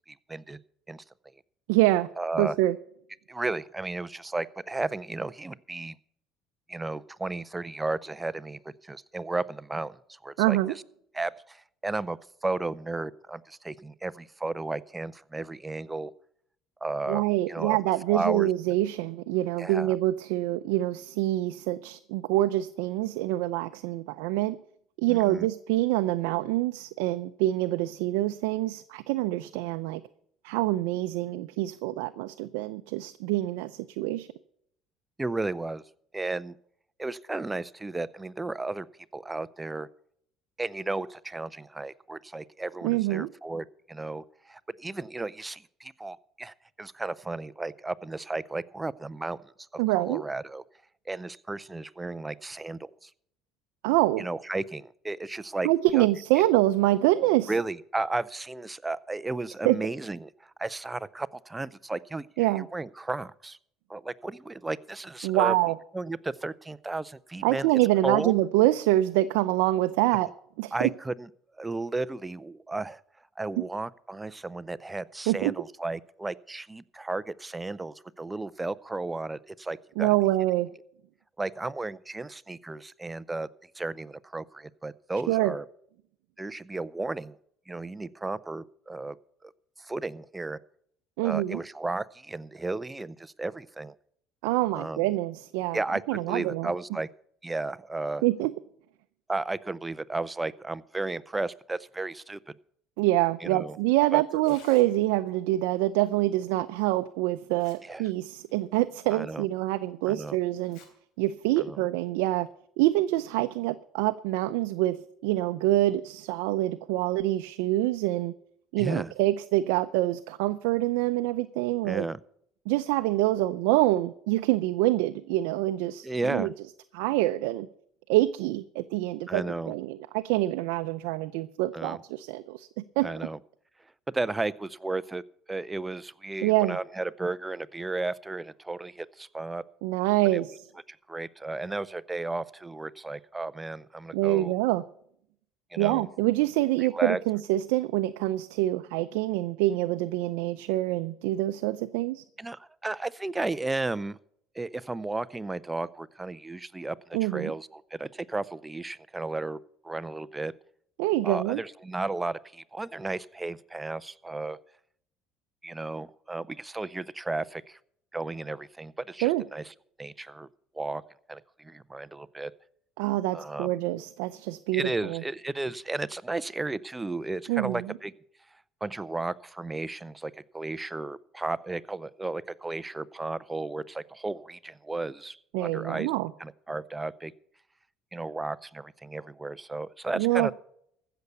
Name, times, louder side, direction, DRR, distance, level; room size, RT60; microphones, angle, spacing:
voice 1, 0.1-0.6 0.9-1.0 2.2-2.5 3.3-6.0 6.7-10.6 11.1-16.1 16.8-17.8 18.1-18.5 19.6-20.0 25.1-25.5 35.2-35.8 36.1-36.6 37.0-38.9 39.1-39.9 40.6-49.4 49.9-50.6 51.1-53.1 54.2-55.7 55.9-56.1 56.4-56.5 57.5-63.6 63.9-65.6 65.9-67.7 68.0-68.3 70.7-71.3 71.6-73.0 73.4-80.1 81.4-83.5 83.7-85.6 86.4-87.4 87.7-89.2 89.4-89.5 89.8-90.6 91.2-93.9 94.7-95.0 95.7-97.1 97.4-98.2 99.3-102.5 103.4-103.7 104.1-104.6 107.9-108.0 109.1-109.4 110.1-110.4 111.6-111.9 118.8-119.1 121.8-122.2 126.0-126.5 129.3-129.7 131.7-132.0 133.0-133.4 134.1-135.2 135.5-139.6 140.3-140.4 140.9-144.5 145.7-146.1 146.9-147.2 152.4-154.2 154.6-159.6 159.8-160.5 161.2-164.6 165.6-167.8 168.1-169.6 170.0-170.5 170.7-171.0 171.3-172.5 173.3-173.7 174.7-178.1 178.8-186.1 186.4-187.3 188.1-190.5, right 2 dB, 15° right, 16 dB, 0.5 m, -34 dB
voice 2, 1.7-2.1 2.4-2.8 10.4-10.7 17.1-24.6 25.0-30.0 30.4-34.3 42.8-43.3 49.8-50.2 53.8-54.2 55.6-57.5 59.6-59.8 62.4-62.6 65.2-65.8 67.4-70.3 70.6-70.9 75.3-75.5 80.0-80.7 85.3-85.5 91.2-91.6 94.4-95.8 96.1-96.7 98.2-98.5 103.0-110.8 111.2-112.5 112.8-118.3 118.7-122.1 122.7-126.5 126.9-127.7 128.1-133.1 136.4-136.8 139.8-140.6 144.1-144.8 145.8-152.2 157.1-157.5 161.0-161.6 169.2-169.4 173.0-175.2 177.5-177.9 185.5-186.3 190.2-190.5, right 16 dB, 90° right, 9 dB, 0.5 m, -26 dB
Tearing, 104.3-105.3 106.8-106.9 107.4-108.1 108.4-108.6 109.2-109.3 110.6-110.9 111.3-111.4 112.2-112.5, left 6 dB, 75° left, 3.3 m, -54 dB
15.0 x 6.8 x 8.0 m, 0.68 s
supercardioid pair, 100°, 0 cm